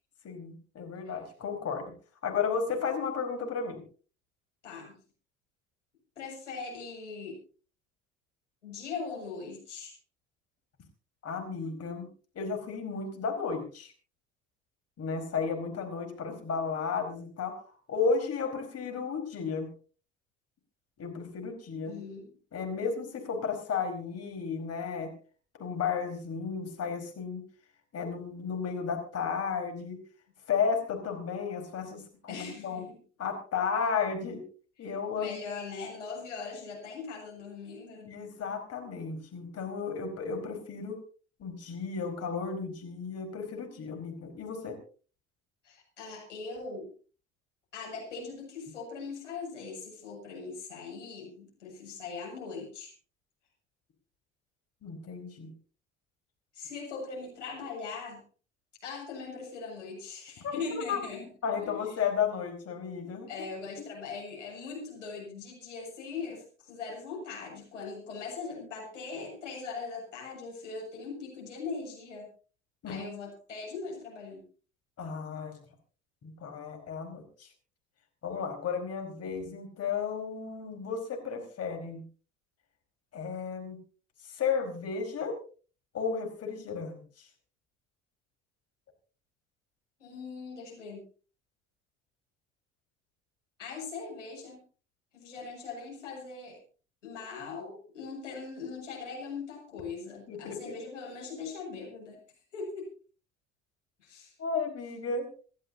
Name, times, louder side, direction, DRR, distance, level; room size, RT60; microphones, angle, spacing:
voice 1, 0.2-1.9 2.2-3.8 11.2-12.1 12.3-13.9 15.0-19.7 21.0-22.0 22.5-25.1 25.6-27.4 27.9-30.0 30.5-32.8 33.2-34.4 34.8-35.4 38.0-41.0 41.4-44.8 54.8-55.5 60.4-61.0 61.4-63.3 63.8-63.9 72.8-73.1 75.0-75.6 76.2-77.5 78.2-82.0 83.1-83.8 84.2-85.4 85.9-87.3 100.3-100.7 104.4-105.3, left 5 dB, 40° left, 5 dB, 4.8 m, -33 dB
voice 2, 4.6-5.0 6.2-7.4 8.6-9.9 21.9-22.3 32.3-33.0 35.2-38.1 45.6-46.9 47.7-52.9 56.5-58.2 58.8-61.3 61.6-61.9 63.0-72.3 72.9-74.4 90.0-91.1 93.6-94.6 95.1-96.6 97.0-102.2 102.5-102.9 104.0-104.3, left 4 dB, 80° left, -2 dB, 7.0 m, -40 dB
27.5 x 11.5 x 2.8 m, 0.38 s
figure-of-eight pair, 55°, 36 cm